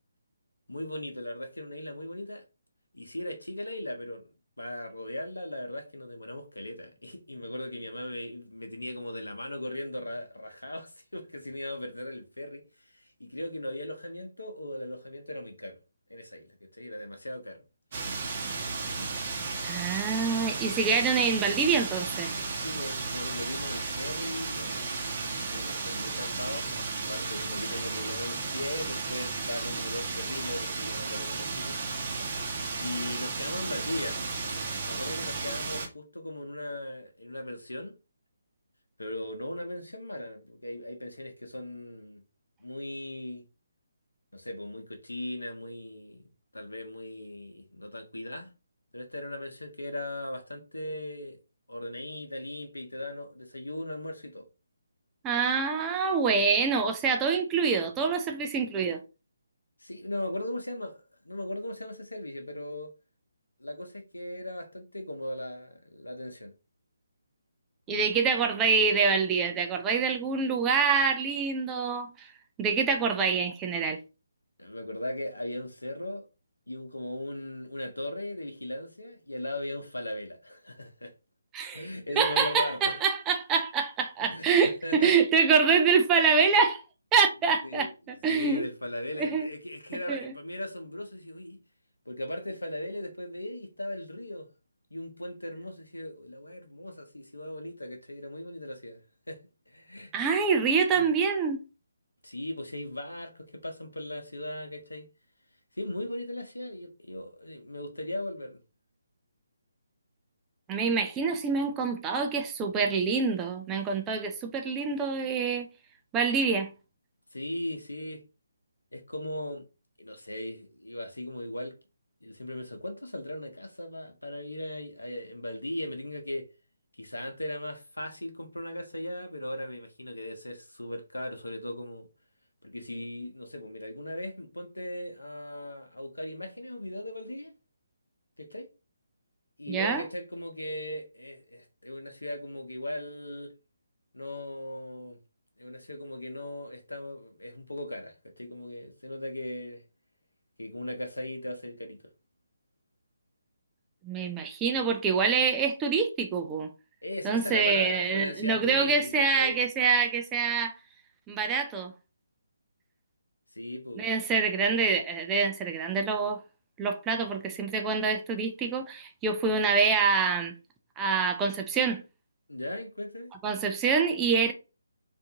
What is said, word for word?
Muy bonito, la verdad es que era una isla muy bonita. Y sí era chica la isla, pero para rodearla la verdad es que nos demoramos caleta. Y, y me acuerdo que mi mamá me, me tenía como de la mano corriendo ra, rajado, así, porque si no iba a perder el ferry. Y creo que no había alojamiento o el alojamiento era muy caro en esa isla, ¿cachai? Era demasiado caro. Ah, ¿y se quedaron en Valdivia entonces? Justo como en una, en una pensión, pero no una pensión mala, porque hay, hay pensiones que son muy, no sé, pues muy cochinas, muy, tal vez muy, no tan cuidadas, pero esta era una pensión que era bastante ordenadita, limpia y te dan desayuno, almuerzo y todo. Ah, bueno, o sea, todo incluido, todos los servicios incluidos. Sí, no me acuerdo cómo se llama, no me acuerdo cómo se llama ese servicio, pero la cosa es que era bastante cómoda la, la atención. ¿Y de qué te acordáis de Valdivia? ¿Te acordáis de algún lugar lindo? ¿De qué te acordáis en general? Me acordaba que había un cerro y un, como un, una torre de vigilancia y al lado había un Falabella. Eso me acordaba. ¿Te acordás del Falabella? Sí, sí, del Falabella. Es que, es que era, para mí era asombroso. Y yo, porque aparte del Falabella, después de él estaba el río y un puente hermoso. Y decía, la weá hermosa, sí, ciudad bonita, ¿cachai? Era muy bonita la ciudad. ¡Ay, río también! Sí, pues hay barcos que pasan por la ciudad, ¿cachai? Sí, muy bonita la ciudad. Yo, yo eh, me gustaría volver. Me imagino si me han contado que es súper lindo. Me han contado que es súper lindo eh, Valdivia. Sí, sí. Es como, no sé, iba así como igual. Yo siempre me pensaba, ¿cuánto saldrá una casa pa- para vivir ahí, ahí en Valdivia? Me tengo que, quizás antes era más fácil comprar una casa allá, pero ahora me imagino que debe ser súper caro, sobre todo como, porque si, no sé, pues mira, alguna vez ponte a, a buscar imágenes o videos de Valdivia, ¿cachai? Y vas a ¿Ya? cachar como que es, es una ciudad como que igual no, es una ciudad como que no está, es un poco cara, ¿cachai? Como que se nota que, que con una casa ahí te va a ser carito. Me imagino porque igual es, es turístico, po. Esa, esa es la palabra, es una Entonces, no ciudad creo que turística, sea, ¿cachai? que sea, que sea barato. Sí, pues, Deben ser grandes, eh, deben ser grandes los, los platos, porque siempre cuando es turístico, yo fui una vez a, a Concepción, ¿ya? Cuéntame. a Concepción y era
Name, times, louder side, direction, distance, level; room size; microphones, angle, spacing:
voice 1, 0.7-2.4 2.9-4.3 4.6-12.6 12.9-15.8 16.1-17.6 19.0-19.1 22.6-24.7 25.3-31.8 32.8-34.2 34.8-37.9 39.0-42.2 42.6-43.4 44.3-46.2 46.5-48.5 48.9-51.4 51.7-54.5 59.8-61.0 61.2-62.9 63.6-66.5 74.6-76.3 76.7-81.1 81.7-83.0 84.3-84.5 84.8-85.1 87.6-87.9 88.3-91.6 92.1-94.5 94.9-99.0 99.3-99.4 99.7-100.1 100.9-101.0 102.2-105.1 105.8-108.6 117.3-118.2 118.9-119.7 120.0-121.7 122.2-126.5 127.0-132.1 132.6-137.5 138.4-138.7 139.6-143.5 144.1-145.2 145.6-149.8 150.6-152.0 157.0-159.6 163.5-164.1 172.5-173.3, left 1 dB, 75° left, 0.9 m, -38 dB
sound 1, 17.9-35.9, right 4 dB, 35° right, 0.7 m, -34 dB
voice 2, 19.6-22.3 55.2-59.0 67.9-72.3 72.6-74.0 81.5-81.9 82.2-86.8 87.1-87.9 88.2-88.6 89.2-89.5 90.1-90.3 100.1-101.6 110.7-115.7 116.1-116.7 139.7-140.0 154.0-156.7 157.2-160.7 161.3-161.9 164.0-166.4 166.8-170.5 171.0-172.0 173.4-174.5, right 5 dB, 15° right, 0.4 m, -26 dB
3.4 x 2.6 x 2.7 m
figure-of-eight pair, 145°, 0 cm